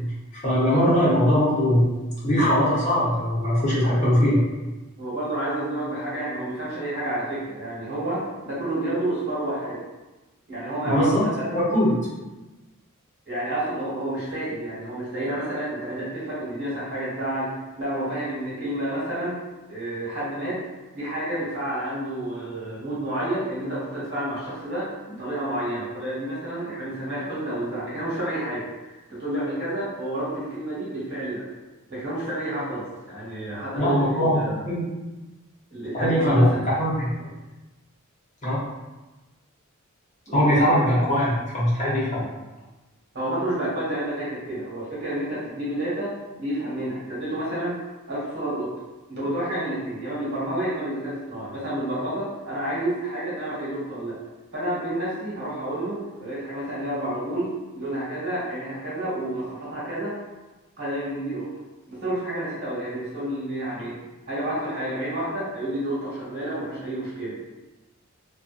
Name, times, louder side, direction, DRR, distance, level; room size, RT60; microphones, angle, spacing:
voice 1, 0.4-1.9 2.2-4.4 10.8-11.2 11.5-11.9 33.7-34.4 34.7-34.9 35.9-36.4 36.8-37.1 38.4-38.6 40.3-42.2, equal, 35° left, -9 dB, 0.9 m, -21 dB
voice 2, 5.0-9.8 10.5-11.6 13.3-19.4 19.7-20.6 20.9-31.5 31.9-34.7 35.7-36.6 40.3-40.4 43.1-46.1 46.4-47.8 48.1-48.7 49.1-54.2 54.5-60.2 60.8-61.5 61.9-64.0 64.3-67.3, right 1 dB, 55° right, -9 dB, 1.4 m, -29 dB
2.6 x 2.3 x 2.5 m, 1.1 s
head